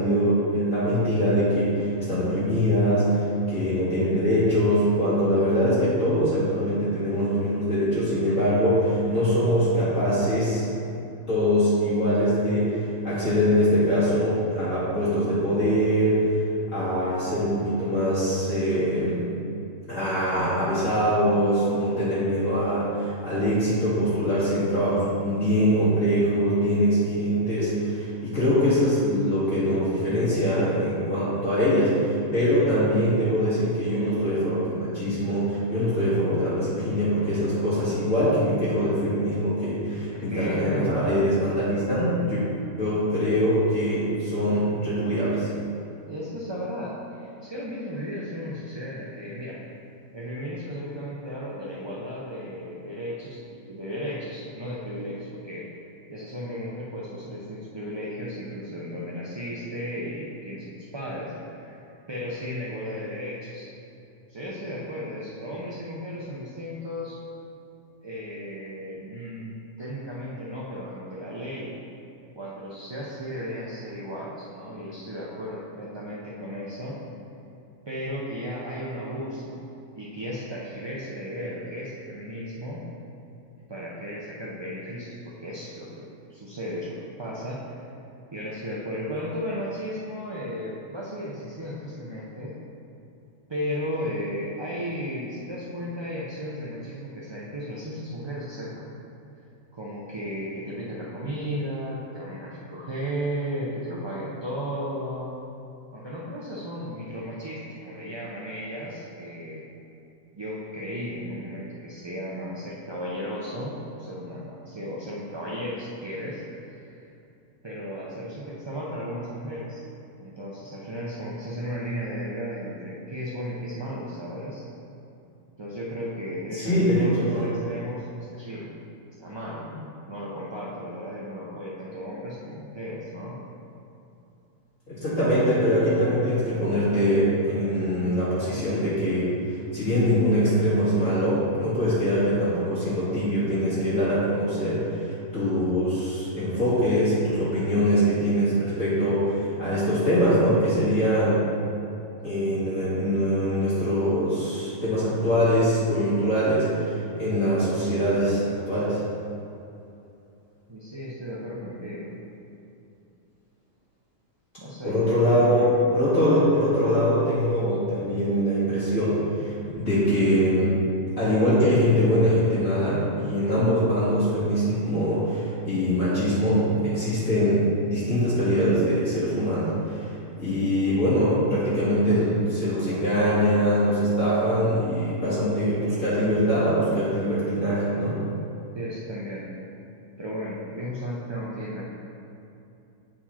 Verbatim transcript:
viviendo en la mentira de que están oprimidas, que no tienen derechos, cuando la verdad es que todos actualmente tenemos los mismos derechos. Sin embargo, no somos capaces todos iguales de acceder en este caso a puestos de poder, a ser un poquito más eh, a- avisados, no tener miedo a- al éxito, postularse en trabajos bien complejos, bien exigentes. Y creo que eso es lo que nos diferencia en cuanto a ellas. Pero también debo decir que yo no estoy a favor del machismo, yo no estoy a favor de la misoginia, porque esas cosas, igual que me quejo del feminismo que pintan en las paredes, vandalizan, yo, yo creo que son repudiables. Es que es la verdad. Es que ahora mismo vivimos en una sociedad en la que, mira, el feminismo exactamente habla de la igualdad de derechos, de derechos, no de privilegios, porque ya seas hombre o mujer puedes gozar de distintos privilegios, incluso en donde naciste y quiénes son tus padres, pero sí en la igualdad de derechos. Sí, yo estoy de acuerdo. Es, hombres y mujeres son distintos, eh, mm, técnicamente no, pero ante la ley o ante la sociedad sí deberían ser iguales, ¿no? Y yo estoy de acuerdo completamente con eso, pero que ya hay un abuso y que ya se tergiverse la idea de lo que es el feminismo para querer sacar beneficios, porque eso es lo que sucede, es lo que pasa. Y ahora estoy de acuerdo. Y con el tema del machismo, eh, va a seguir existiendo tristemente, pero eh, hay, si te das cuenta, hay acciones de machismo que hasta incluso las mismas mujeres aceptan. Como que, que te inviten la comida, que te vayan a recoger, que te lo paguen todo. Aunque no creas, esos son micromachismos, como le llaman ellas, que yo creí en un momento que se llama ser caballeroso, o ser una, sí, o ser un caballero si quieres, pero hasta resulta que está mal para algunas mujeres. Entonces, al final es como que estás en una línea de delgada entre qué es bueno y qué es malo, ¿sabes? Entonces, yo creo que Sí, directamente de irnos a hecho, los extremos no es posible. Está mal, no, no lo comparto, la verdad, y no lo apoyo tanto a hombres como a mujeres, ¿no? exactamente, pero aquí también tienes que ponerte en la posición de que si bien ningún extremo es malo, no puedes quedarte tampoco siendo tibio, tienes que dar a conocer tus enfoques y tus opiniones que tienes respecto a estos temas, ¿no? Que serían en, en nuestros temas actuales, coyunturales, en las sociedades actuales. Y sí, estoy de acuerdo contigo. No Por sé, otro lado, por otro, por otro lado, tengo también la impresión de que, al igual que hay gente buena y gente mala, y en ambos bandos, feminismo y machismo, existen distintas calidades de seres humanos. Y bueno, prácticamente se los engañan, los estafan y pasan de buscar libertad a buscar libertinaje, ¿no? sí, eso también. Pero bueno, yo justamente tengo que irme.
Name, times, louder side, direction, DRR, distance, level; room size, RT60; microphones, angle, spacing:
voice 1, 0.0-10.6 11.3-12.8 13.0-16.3 16.7-19.3 19.9-42.4 42.8-45.5 126.5-127.5 134.9-139.3 139.7-151.5 152.2-159.0 164.8-170.7 171.2-180.1 180.4-188.2, equal, 60° left, -11 dB, 2.3 m, -23 dB
voice 2, 40.1-41.4 46.0-49.6 50.1-55.7 56.1-63.7 64.3-67.2 68.0-71.8 72.4-77.0 77.9-79.6 79.9-82.9 83.6-87.9 88.3-92.5 93.5-98.9 99.7-105.4 105.9-109.6 110.3-117.0 117.6-119.8 120.2-124.7 125.6-128.7 129.2-133.4 160.7-162.1 164.6-165.8 188.7-189.5 190.2-191.8, equal, 35° right, -6 dB, 0.4 m, -35 dB
7.5 x 4.8 x 4.3 m, 2.8 s
omnidirectional pair, 1.6 m